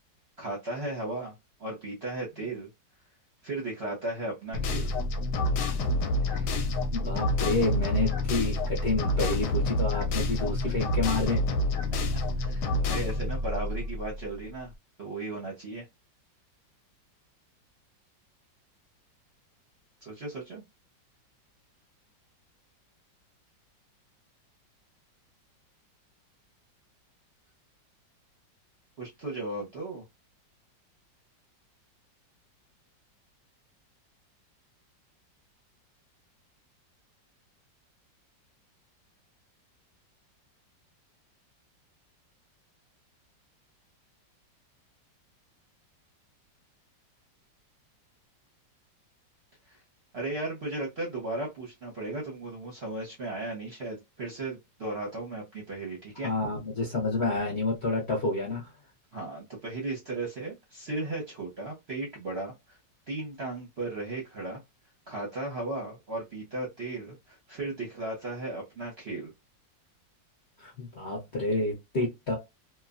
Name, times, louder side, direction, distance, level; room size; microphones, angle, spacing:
voice 1, 0.4-1.3 1.6-2.7 3.4-4.9 12.1-14.7 15.0-15.9 20.0-20.6 29.0-30.0 49.7-49.8 50.1-56.3 59.1-62.8 63.1-64.6 65.1-69.3, right 2 dB, 55° right, 0.7 m, -36 dB
sound 1, 4.5-14.5, left 2 dB, 70° left, 1.1 m, -28 dB
voice 2, 6.9-11.4 56.2-58.7 70.6-72.3, left 2 dB, 55° left, 0.8 m, -29 dB
3.0 x 2.2 x 2.4 m
omnidirectional pair, 2.0 m